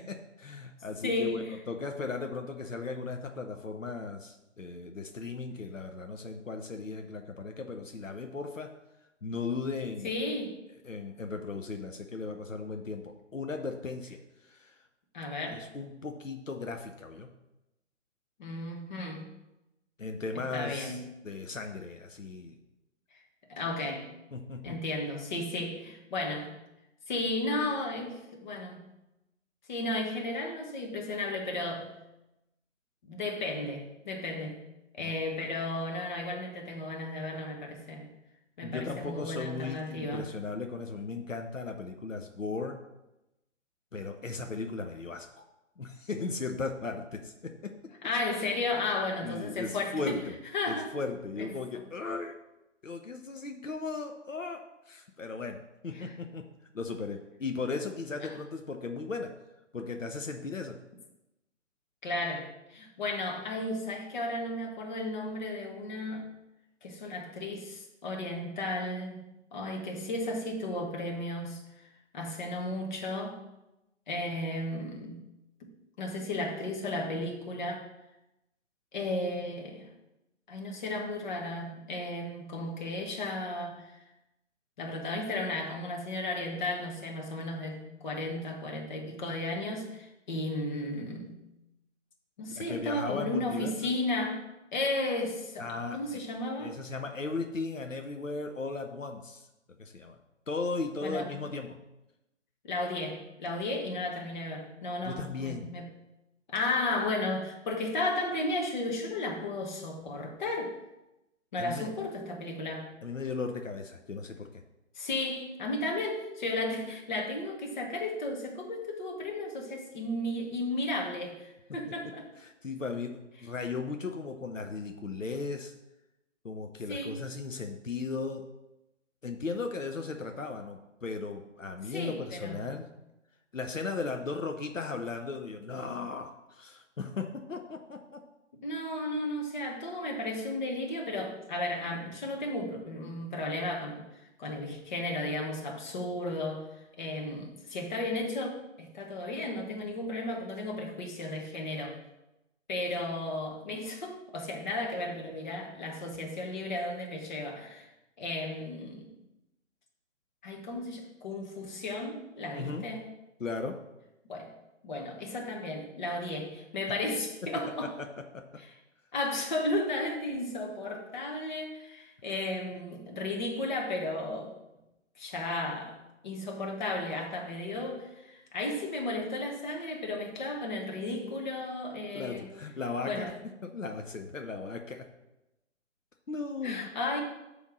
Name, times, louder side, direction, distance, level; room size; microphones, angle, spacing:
voice 1, 0.0-8.7 9.2-10.1 10.8-14.9 15.5-17.3 20.0-22.6 24.3-24.8 35.0-35.1 38.6-42.8 43.9-45.4 45.8-47.8 49.2-50.4 50.7-52.4 52.8-56.5 56.7-59.3 59.7-60.8 92.5-93.8 95.6-96.2 96.6-99.5 99.8-100.2 100.5-101.8 105.0-105.7 111.6-111.9 113.0-114.6 121.7-121.8 122.4-125.7 126.4-128.5 129.2-132.9 133.5-138.2 162.5-162.8 163.4-163.8 168.0-168.1 168.3-168.4 182.1-183.2 183.6-185.1 186.3-186.9, left 4 dB, 80° left, 0.9 m, -37 dB
voice 2, 1.0-1.6 10.0-10.6 15.1-15.7 18.4-19.3 20.5-21.1 23.5-24.1 24.6-26.6 27.1-28.8 29.7-31.9 33.0-34.6 35.0-38.1 38.6-40.3 48.0-50.2 50.5-50.9 51.4-51.5 55.9-56.1 58.2-58.3 62.0-66.2 66.8-71.6 72.1-73.5 74.1-75.3 76.0-77.9 78.9-79.9 80.5-84.0 84.8-91.4 92.4-94.5 94.7-95.7 95.9-96.8 101.0-101.4 102.6-105.9 106.5-110.8 111.5-113.0 114.9-122.3 126.9-127.1 131.9-132.8 138.6-144.1 144.4-146.7 147.0-152.0 152.7-157.9 158.2-159.1 160.4-163.1 164.2-164.5 164.8-167.9 169.1-174.5 175.2-182.5 183.1-183.3 186.6-187.2, left 2 dB, 35° left, 1.5 m, -34 dB
8.4 x 3.5 x 6.3 m
figure-of-eight pair, 140°, 38 cm